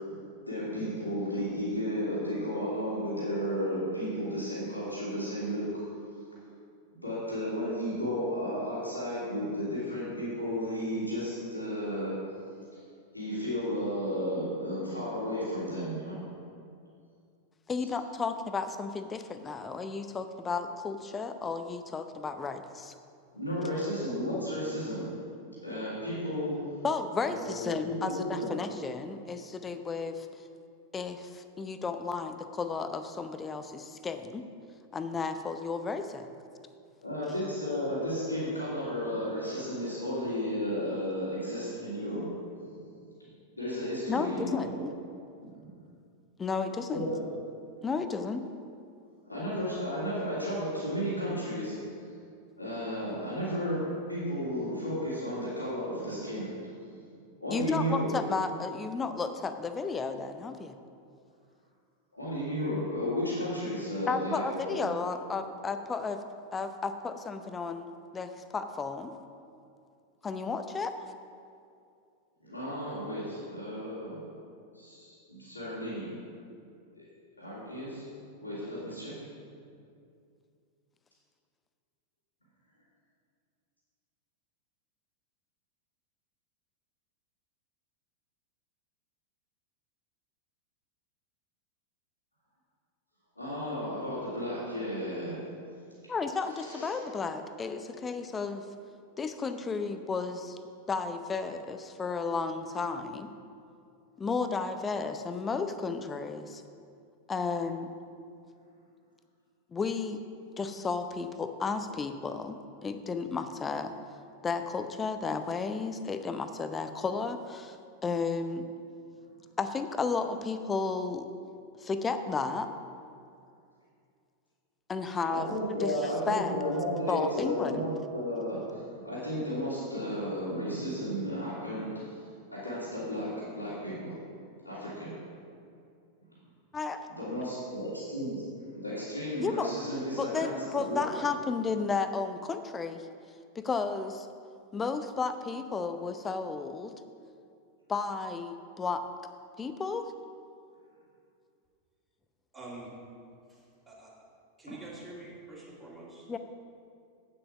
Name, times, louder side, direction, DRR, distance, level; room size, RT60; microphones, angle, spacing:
voice 1, 0.4-5.7 6.9-12.1 13.1-16.2 17.8-17.9 23.3-25.1 25.6-26.6 27.2-28.6 37.0-42.2 43.2-43.3 43.6-44.7 45.4-45.7 46.9-47.2 49.3-51.7 52.6-56.5 57.4-58.1 62.1-64.9 72.4-74.2 74.7-76.1 77.4-78.0 78.4-79.1 93.4-95.4 96.5-97.0 125.3-132.1 132.5-134.2 134.6-135.1 137.1-138.4 138.7-141.1, equal, 85° left, -9 dB, 3.0 m, -33 dB
voice 2, 17.7-22.9 26.8-30.3 30.9-34.4 34.9-36.3 44.1-44.9 46.4-47.1 47.8-48.4 57.5-60.8 64.1-66.2 66.5-69.1 70.2-71.1 96.1-98.6 99.2-100.6 100.9-103.3 104.2-106.6 107.3-107.9 109.7-110.2 110.6-113.9 114.4-117.8 118.0-118.7 119.6-121.3 121.8-122.7 124.9-125.5 125.8-125.9 126.3-126.6 127.1-127.8 136.7-137.0 139.4-139.7 140.2-143.0 143.5-144.3 144.7-146.9 147.9-149.0 149.6-150.1 156.3-156.4, left 4 dB, 20° left, 8 dB, 0.7 m, -33 dB
voice 3, 152.5-152.9 153.5-154.1 154.6-156.3, right 2 dB, 20° right, -10 dB, 2.4 m, -46 dB
8.8 x 8.8 x 6.0 m, 2.4 s
figure-of-eight pair, 90°, 0 cm